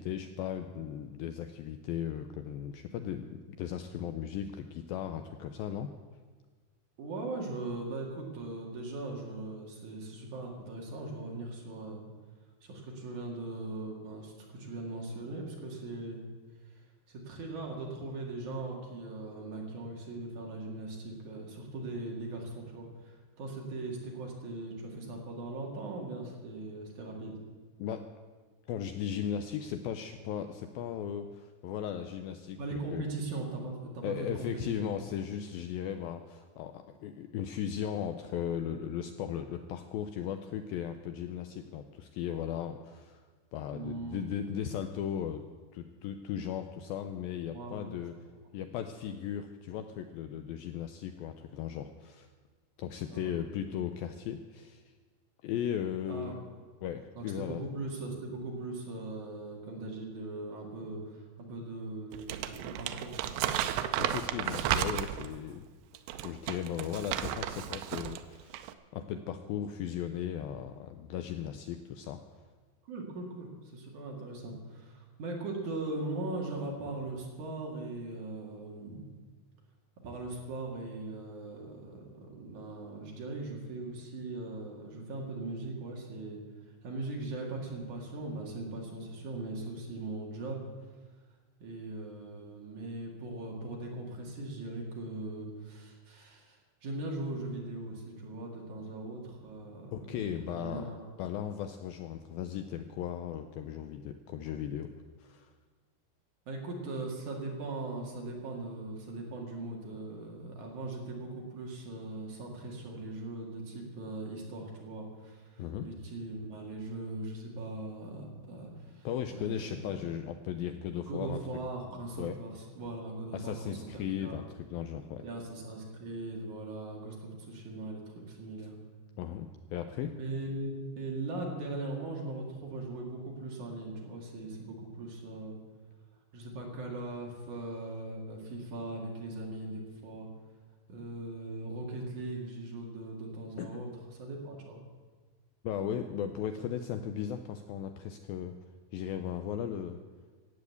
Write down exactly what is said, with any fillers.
Et je sais pas, des activités euh, comme, je sais pas, des, des instruments de musique, les guitares, un truc comme ça, non? Ouais, ouais, je, bah écoute, euh, déjà, je, c'est c'est super intéressant. Je vais revenir sur, euh, sur ce que tu viens de, ben, ce que tu viens de mentionner, parce que c'est, c'est très rare de trouver des gens qui, euh, ben, qui ont essayé de faire de la gymnastique, euh, surtout des, des garçons, tu vois. Toi, c'était, c'était quoi? C'était, tu as fait ça pendant longtemps ou bien c'était, c'était rapide? Bah, quand je dis gymnastique, c'est pas, je sais pas, c'est pas, euh, voilà, la gymnastique. Bah, les euh, compétitions, t'as pas, t'as pas fait E- de Effectivement, compétition. c'est juste, je dirais, bah, alors, une fusion entre le, le sport, le, le parcours, tu vois, le truc, et un peu de gymnastique, non, tout ce qui est, voilà, bah, des, des- des saltos, euh, tout, tout, tout genre, tout ça, mais il n'y a Ouais, pas ouais, de, je il y a comprends. pas de figure, tu vois, le truc de, de, de gymnastique ou un truc dans le genre. Donc c'était euh, Ah. plutôt au quartier. Et, euh, Ah. ouais, Donc et c'était voilà. beaucoup plus, c'était beaucoup plus, euh, comme t'as dit, de, un peu, un peu de, de parcours. Effectivement, ouais, c'est, je dirais, ben voilà, c'est ça, c'est ça, c'est un peu de parcours fusionné à de la gymnastique, tout ça. Cool, cool, cool. C'est super intéressant. Bah écoute, euh, moi, j'avais à part le sport et euh, à part le sport et euh, ben, je dirais que je fais aussi, euh, je fais un peu de musique. Ouais, c'est la musique. Je dirais pas que c'est une passion. Ben, c'est une passion, c'est sûr, mais c'est aussi mon job. Et euh, mais pour euh, pour décompresser, je dirais que j'aime bien jouer aux jeux vidéo aussi. Tu vois, de temps à autre. Ok, Euh, j'aime bien. bah, bah là on va se rejoindre. Vas-y, t'aimes quoi euh, comme jeu vidéo, comme jeu vidéo? Bah écoute, euh, ça dépend, ça dépend de- ça dépend du mood. Euh, avant, j'étais beaucoup plus euh, centré sur les jeux de type euh, histoire, tu vois. Les, Mhm. types- bah, les jeux, je sais pas, Bah ouais, je euh, connais, je sais pas, je- on peut dire que deux God fois un of truc. War, Prince of Ouais. Persia, voilà, God of War, Prince Assassin's of Creed, un Persia, truc dans le genre, ouais. et Assassin's Creed, voilà, Ghost of Tsushima, les trucs similaires. Mhm. Et après? Et, et là, dernièrement, je me retrouve à jouer beaucoup plus en ligne, tu vois, c'est c'est beaucoup plus. euh, je sais pas, Call of, euh, FIFA avec les amis des fois, euh, Rocket League, j'y joue de, de temps à autre, ça dépend, tu vois. Bah ouais, bah pour être honnête, c'est un peu bizarre parce qu'on a presque, je dirais, bah voilà,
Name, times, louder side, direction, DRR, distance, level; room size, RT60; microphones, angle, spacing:
voice 1, 0.0-5.9 27.8-28.1 28.7-33.0 34.0-43.2 43.5-45.4 45.7-48.1 48.5-52.3 52.8-54.8 55.4-56.4 56.8-57.6 64.0-65.7 66.2-68.6 68.9-72.2 99.9-100.9 101.2-104.9 105.2-105.5 115.6-115.9 119.1-121.4 122.2-122.4 123.3-125.2 129.2-130.1 143.6-143.8 145.6-148.6 148.9-150.0, left 9 dB, 90° left, 8 dB, 2.1 m, -37 dB
voice 2, 7.0-12.0 12.6-16.2 16.6-27.3 32.6-35.0 43.7-44.3 47.4-48.0 53.1-53.4 56.1-56.5 57.1-63.5 72.9-79.1 80.0-90.7 91.6-101.1 106.5-119.1 119.3-120.0 121.1-124.4 125.2-128.8 130.0-135.6 136.3-140.3 140.9-144.8, right 2 dB, 50° right, -1 dB, 3.2 m, -40 dB
Crumpling crinkling, 62.1-65.4 66.0-68.2 68.5-68.7, right 11 dB, 85° right, 2.8 m, -33 dB
15.5 x 8.6 x 8.2 m, 1.4 s
omnidirectional pair, 4.8 m